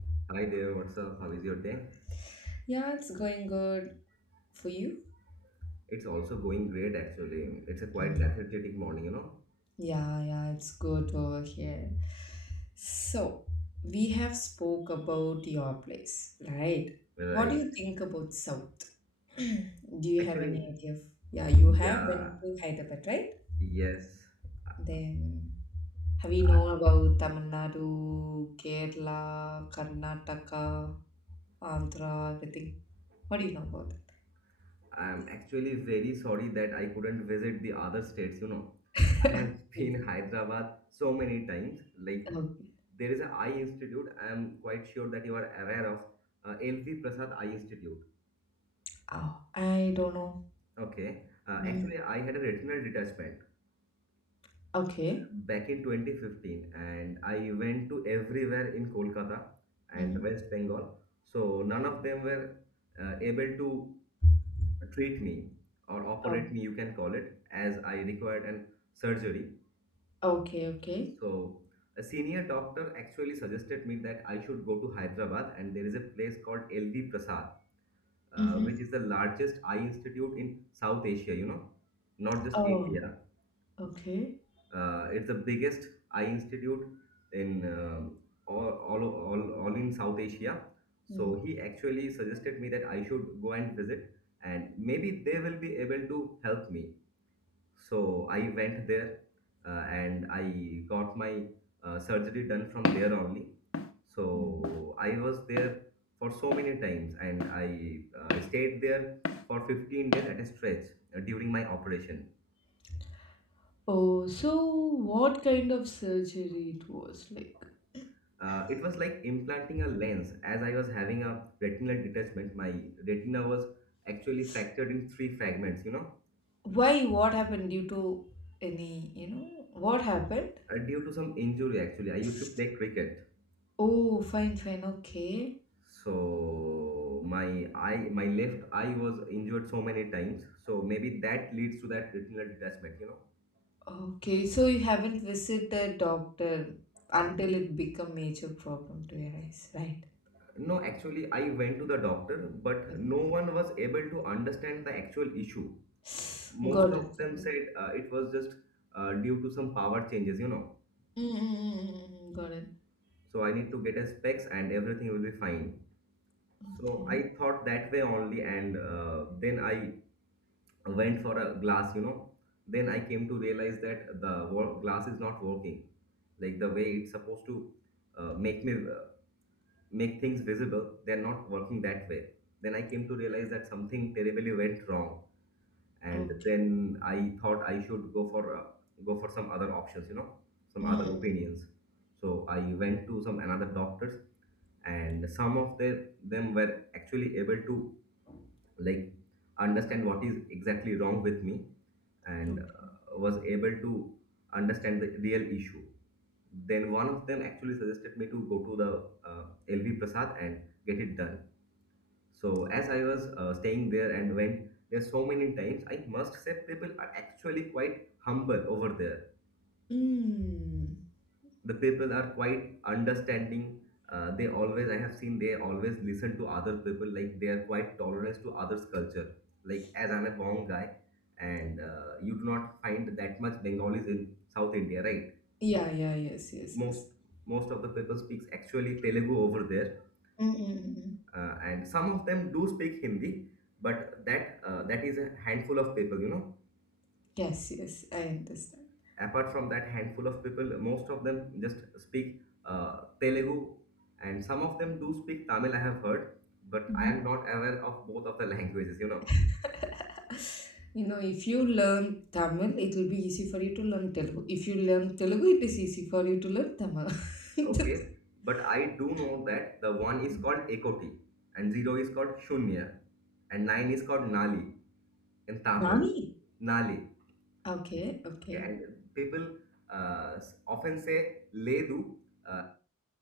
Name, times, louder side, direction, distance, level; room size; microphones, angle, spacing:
voice 1, 0.3-1.9 5.9-9.4 17.2-17.6 20.2-20.7 21.7-22.3 23.6-24.2 24.7-24.8 26.4-26.6 34.9-38.7 39.2-42.3 42.9-46.1 46.4-48.0 50.8-53.4 55.3-59.5 59.9-61.0 61.3-62.6 63.0-64.0 64.8-65.5 65.9-68.6 69.0-69.6 71.2-71.6 72.0-77.5 78.3-81.7 82.2-83.1 84.7-87.0 87.3-88.2 88.5-90.7 91.2-94.0 94.4-96.9 97.9-99.2 99.6-101.5 101.8-103.5 104.2-105.8 106.2-109.2 109.5-112.3 118.4-123.8 124.0-126.1 130.7-133.2 135.9-143.2 150.6-155.7 156.5-158.6 158.9-160.7 163.3-165.8 166.8-170.0 170.8-172.3 172.7-175.8 176.4-177.6 178.1-179.1 179.9-182.3 182.6-185.2 186.0-188.7 189.0-190.3 190.7-191.6 192.2-194.2 194.8-197.9 198.8-199.2 199.6-201.7 202.2-204.1 204.5-205.9 206.5-211.4 212.4-219.2 221.6-229.3 229.6-231.0 231.4-235.3 236.7-237.0 237.5-240.0 241.3-243.5 243.8-246.5 249.2-252.4 252.6-253.7 254.2-256.3 256.6-259.3 267.6-268.0 268.4-271.2 271.5-273.0 273.5-274.7 275.5-276.0 276.6-277.1 278.5-279.6 279.9-282.1 282.4-282.6, right 1 dB, 45° right, 2.5 m, -34 dB
voice 2, 2.2-3.9 4.6-4.9 8.0-8.3 9.8-12.5 12.8-13.3 13.8-16.8 17.3-18.6 19.3-21.0 21.3-23.3 24.8-25.5 26.2-30.9 31.6-32.7 33.3-33.9 38.9-39.5 39.8-39.9 42.3-42.5 49.1-50.3 51.6-51.9 54.7-55.2 59.9-60.2 64.2-64.3 66.2-66.4 70.2-71.1 78.4-78.7 82.5-83.0 83.8-84.3 91.1-91.4 104.3-104.5 113.1-113.3 113.9-117.4 117.9-118.0 124.5-124.6 126.6-128.2 128.6-130.4 133.8-135.5 143.9-146.7 147.1-149.9 156.1-157.4 161.2-162.7 166.6-167.2 186.1-186.3 190.8-191.2 198.3-198.4 202.5-202.6 219.9-221.0 235.6-236.7 240.4-241.1 247.4-248.9 256.9-257.2 259.3-267.9 270.3-270.4 275.8-276.2 277.6-278.6, left 1 dB, 25° left, 3.1 m, -31 dB
Walk footsteps, 102.8-103.1 103.7-103.9 104.6-104.8 105.6-105.7 106.5-106.7 107.4-107.6 108.3-108.5 109.2-109.4 110.1-110.3, left 3 dB, 60° left, 1.4 m, -31 dB
18.0 x 13.0 x 2.6 m
head